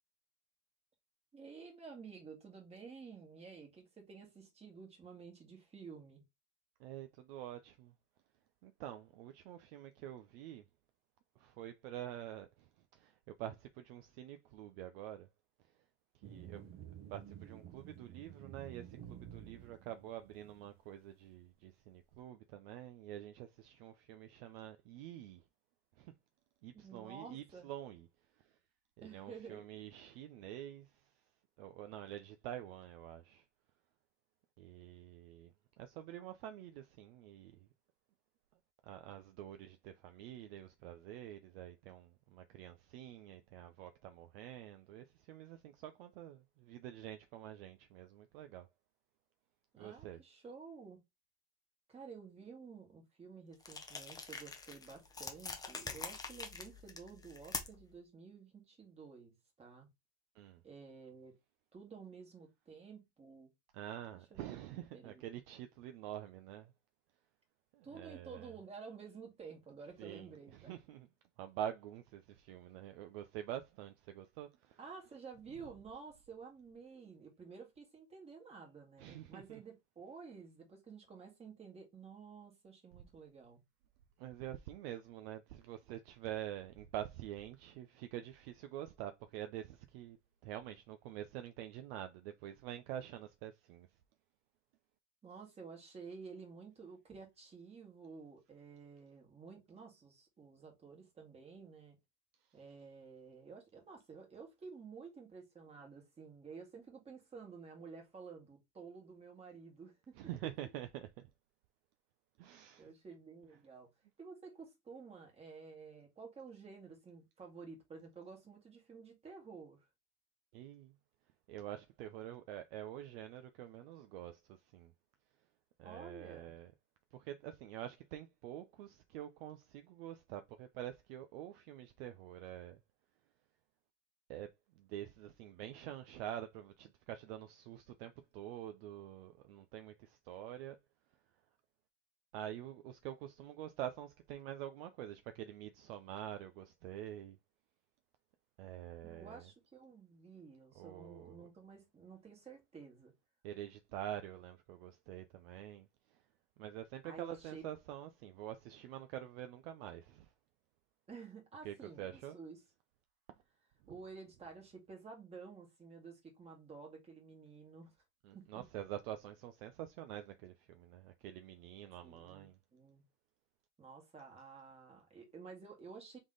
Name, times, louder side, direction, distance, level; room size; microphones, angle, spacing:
voice 1, 1.3-6.2 26.7-27.7 29.0-29.7 49.7-51.0 51.9-59.9 60.6-61.3 61.7-63.5 64.1-64.4 64.9-65.3 67.8-70.7 74.8-83.6 95.2-102.0 102.5-110.2 112.8-113.9 114.2-119.9 125.8-126.5 149.0-153.1 157.0-157.7 161.1-162.6 163.9-168.0 168.3-168.6 172.0-173.0 173.8-176.2, right 5 dB, 15° right, 1.8 m, -52 dB
voice 2, 6.8-7.9 8.6-10.6 11.4-15.3 16.1-16.6 17.1-25.4 26.0-26.1 26.6-28.1 28.4-28.6 29.0-31.1 31.6-33.5 34.6-35.5 35.8-37.7 38.8-48.7 49.8-50.2 60.3-60.6 63.7-66.7 67.7-68.5 70.0-71.1 71.4-74.8 79.0-79.6 84.2-90.2 90.4-93.9 110.2-111.3 112.4-112.9 120.5-120.9 121.5-124.9 125.8-126.7 127.1-132.8 134.3-134.5 134.8-140.8 142.3-147.4 148.6-149.5 150.7-151.5 153.4-156.2 156.6-160.3 161.6-162.3 168.2-172.6, right 12 dB, 50° right, 0.6 m, -47 dB
sound 1, 16.2-20.8, right 10 dB, 35° right, 1.1 m, -52 dB
sound 2, 53.6-57.9, left 4 dB, 10° left, 0.7 m, -45 dB
3.6 x 3.2 x 3.9 m
hypercardioid pair, 120°, 37 cm